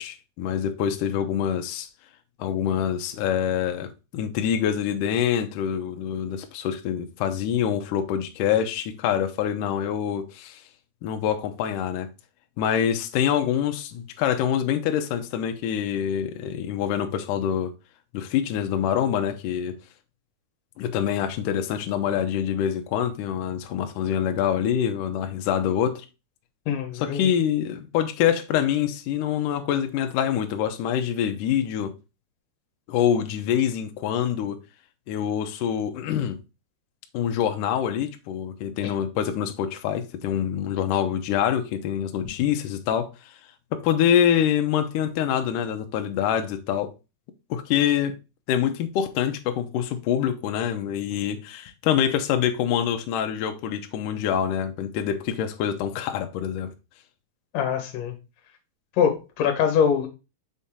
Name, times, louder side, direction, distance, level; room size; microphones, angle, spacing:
voice 1, 0.0-1.9 2.4-10.6 11.0-12.1 12.6-17.7 18.1-19.8 20.8-26.1 27.0-31.9 32.9-34.6 35.1-36.4 37.1-43.1 43.7-46.9 47.5-48.1 48.5-56.7, left 9 dB, 85° left, 1.8 m, -25 dB
voice 2, 26.7-27.3 38.8-38.9 57.5-58.1 59.0-60.1, left 8 dB, 65° left, 2.6 m, -23 dB
6.6 x 4.1 x 3.7 m
omnidirectional pair, 4.8 m